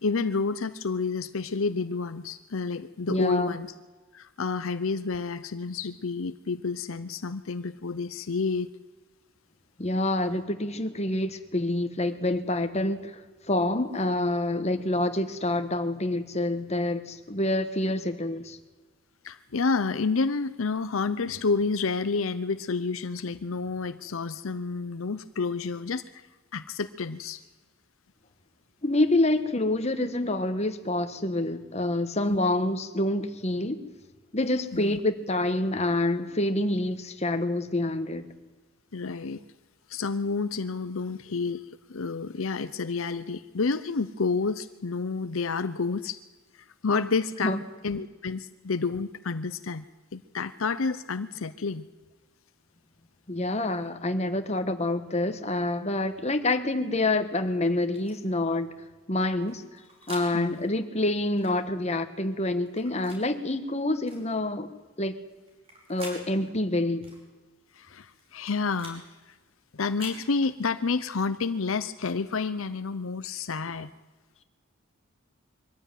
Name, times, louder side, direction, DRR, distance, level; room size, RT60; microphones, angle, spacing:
voice 1, 0.0-3.7 4.1-8.7 19.2-26.3 26.5-27.4 32.3-32.4 34.7-35.0 38.9-39.4 39.9-46.2 46.8-47.5 47.8-49.8 50.1-51.9 60.3-60.6 67.8-69.0 69.7-73.9, left 4 dB, 75° left, 12 dB, 0.7 m, -29 dB
voice 2, 3.1-3.5 9.8-13.2 13.5-18.6 28.8-33.8 34.3-38.3 47.4-47.6 53.3-58.7 59.1-59.6 60.1-65.1 65.9-67.0, left 1 dB, 30° left, 8 dB, 1.4 m, -27 dB
sound 1, 57.9-58.2 59.5-60.3 61.4-61.6 62.7-63.2 64.1-64.3 65.5-66.2 67.0-67.2 68.2-69.0 69.8-70.2, right 1 dB, 30° right, 5.2 m, -46 dB
22.5 x 15.0 x 9.2 m, 1.3 s
head